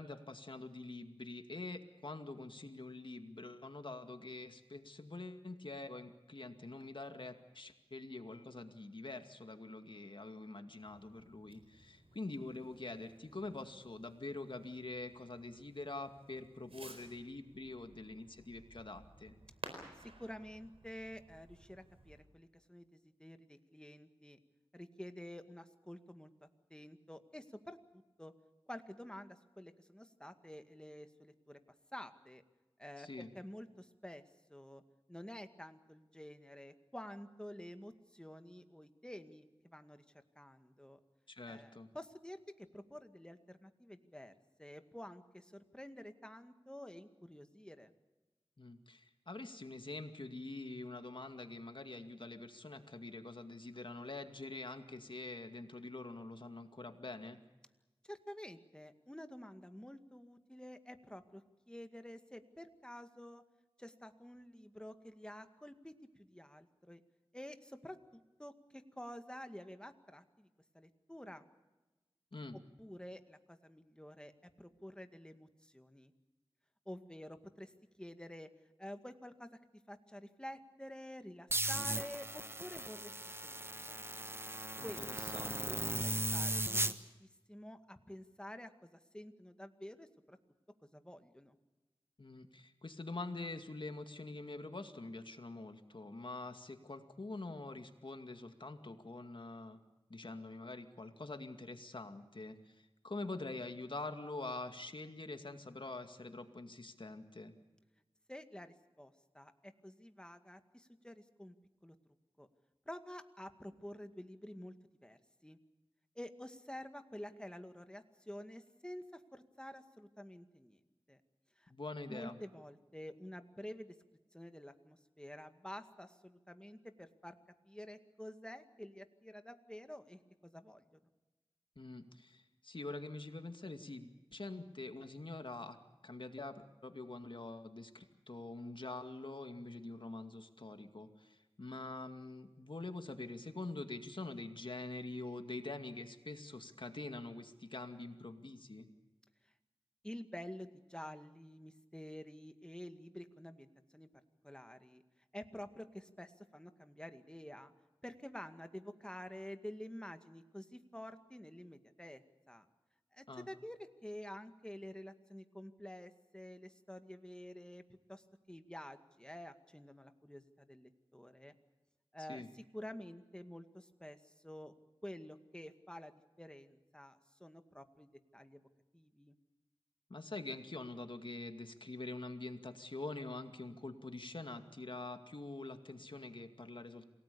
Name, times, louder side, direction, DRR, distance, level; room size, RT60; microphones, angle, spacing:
voice 1, 0.0-19.3 33.0-33.3 41.3-41.9 48.6-57.4 72.3-72.6 84.8-85.8 92.2-99.8 100.1-107.5 121.7-122.4 131.8-135.8 136.0-148.9 163.3-163.5 172.2-172.5 180.1-187.1, left 2 dB, 60° left, 7 dB, 2.2 m, -46 dB
Fireworks, 10.8-22.2, right 2 dB, 80° right, 4.3 m, -56 dB
voice 2, 19.9-24.4 24.7-28.3 28.7-31.6 31.9-32.4 32.8-34.2 34.5-34.8 35.1-40.0 40.4-41.0 41.5-44.3 44.6-47.9 58.0-63.4 63.8-67.0 67.3-70.5 70.7-71.5 72.8-76.1 76.9-77.7 78.0-78.5 78.8-79.5 79.9-84.0 84.8-85.0 85.3-90.4 90.9-91.6 108.3-111.6 111.8-112.0 112.4-112.5 112.9-114.7 115.0-115.6 116.2-120.8 121.1-121.2 121.6-121.7 122.1-123.9 124.3-127.4 127.7-130.8 150.0-154.1 154.4-155.0 155.3-157.7 158.0-162.7 163.1-171.5 172.1-174.7 175.0-178.6 178.9-179.4, equal, 10° left, 7 dB, 2.1 m, -50 dB
sound 1, 81.5-86.9, right 1 dB, 25° right, 1.4 m, -37 dB
28.0 x 18.5 x 7.0 m, 1.1 s
wide cardioid pair, 40°, 10 cm